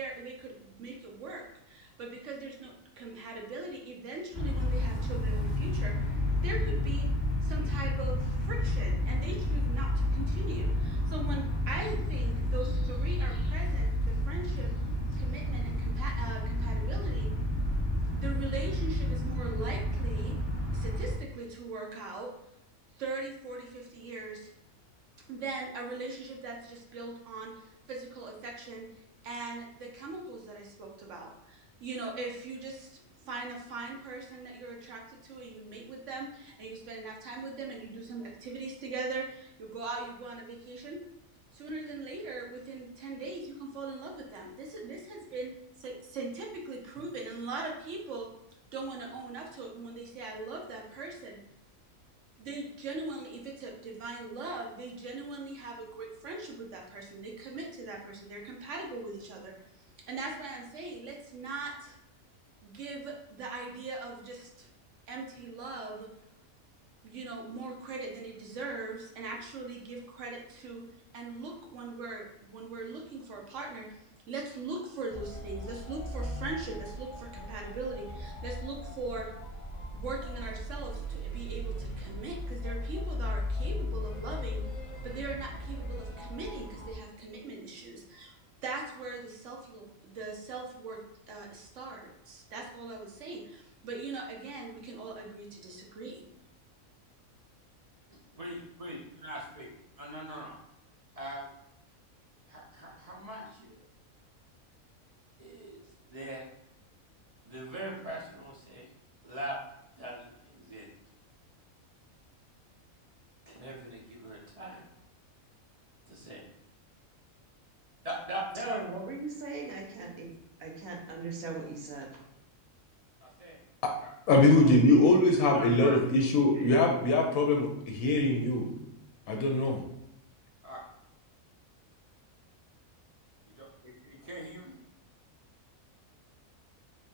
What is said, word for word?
they could make it work. But because there's no compatibility, eventually when they have children in the future, there could be some type of friction, and they choose not to continue. So when I think those three are present, the friendship, commitment, and compa uh, compatibility, the relationship is more likely, statistically, to work out thirty, forty, fifty years than a relationship that's just built on physical affection and the chemicals that I spoke about. You know, if you just find a fine person that you're attracted to and you mate with them and you spend enough time with them and you do some activities together, you go out, you go on a vacation, sooner than later, within ten days, you can fall in love with them. This, is, this has been scientifically proven, and a lot of people don't want to own up to it. When they say, I love that person, they genuinely, if it's a divine love, they genuinely have a great friendship with that person. They commit to that person. They're compatible with each other. And that's why I'm saying, let's not give the idea of just empty love, you know, more credit than it deserves, and actually give credit to, and look when we're when we're looking for a partner, let's look for those things. Let's look for friendship. Let's look for compatibility. Let's look for working on ourselves to be able to commit, because there are people that are capable of loving, but they're not capable of committing because they have commitment issues. That's where the self the self-worth uh, starts. That's all I was saying. But you know, again, we can all agree to disagree. Wait, wait, can I speak? No, no, no, no. Uh, how, how much is there the very person who says love doesn't exist can everything give her time to say that, that, that. Sorry, what were you saying? I can't I can't understand what you said. Abihudin, you always have a lot of issue. We have we have problem hearing you. I don't know. Uh, you, don't, you, you can't hear me.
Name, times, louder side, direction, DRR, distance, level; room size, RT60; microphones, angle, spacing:
voice 1, 0.0-7.1 7.4-14.7 15.2-17.3 18.1-20.3 20.7-22.3 23.0-24.5 25.3-28.9 29.2-33.0 33.2-41.0 41.5-48.3 48.7-51.4 52.4-62.0 62.6-64.7 65.1-66.1 67.0-70.8 71.1-73.9 74.3-79.3 79.9-84.6 85.0-88.3 88.6-91.0 91.3-96.3, right 3 dB, 65° right, 0 dB, 0.9 m, -40 dB
sound 1, 4.3-21.1, left 1 dB, 30° left, 1.0 m, -30 dB
sound 2, 75.1-87.0, left 1 dB, 45° left, 0.4 m, -38 dB
voice 2, 98.4-99.6 100.0-100.5 101.2-101.5 102.5-103.8 105.4-105.8 106.1-106.4 107.5-108.9 109.2-109.6 110.0-110.9 113.5-114.8 116.1-116.4 118.1-118.8 123.2-123.6 124.0-124.1 124.4-124.7 125.4-126.7 130.6-130.8 133.6-134.7, right 1 dB, 40° right, -3 dB, 0.6 m, -41 dB
voice 3, 118.6-120.3 120.6-122.1, right 4 dB, 85° right, 0 dB, 1.3 m, -39 dB
voice 4, 124.3-128.8 129.3-129.8, left 2 dB, 75° left, 3 dB, 1.0 m, -23 dB
3.6 x 3.2 x 2.8 m, 0.81 s
omnidirectional pair, 1.5 m